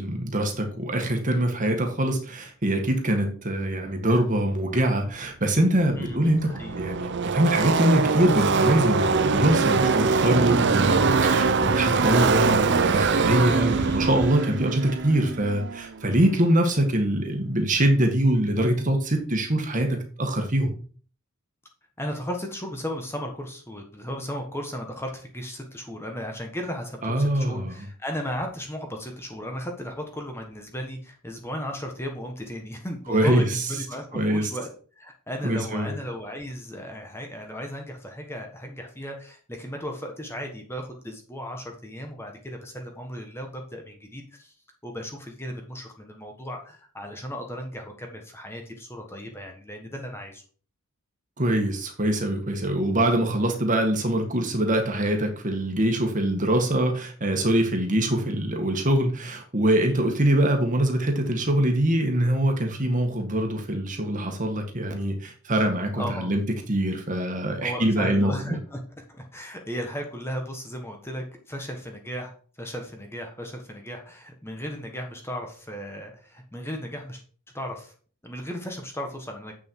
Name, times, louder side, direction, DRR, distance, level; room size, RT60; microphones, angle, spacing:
voice 1, 0.0-20.7 27.0-27.7 33.1-33.6 34.1-34.5 35.4-35.9 51.4-66.4 66.7-68.3, right 1 dB, 35° right, 4 dB, 1.8 m, -24 dB
Car passing by / Race car auto racing, 5.8-16.4, right 4 dB, 55° right, 0.7 m, -23 dB
voice 2, 5.9-6.7 13.5-14.0 22.0-34.7 34.9-44.5 44.8-50.4 59.8-60.0 66.0-66.3 67.6-68.8 69.1-72.3 72.6-77.2 77.5-77.9 78.2-79.5, equal, 10° left, 3 dB, 1.5 m, -35 dB
8.1 x 6.5 x 4.7 m, 0.42 s
head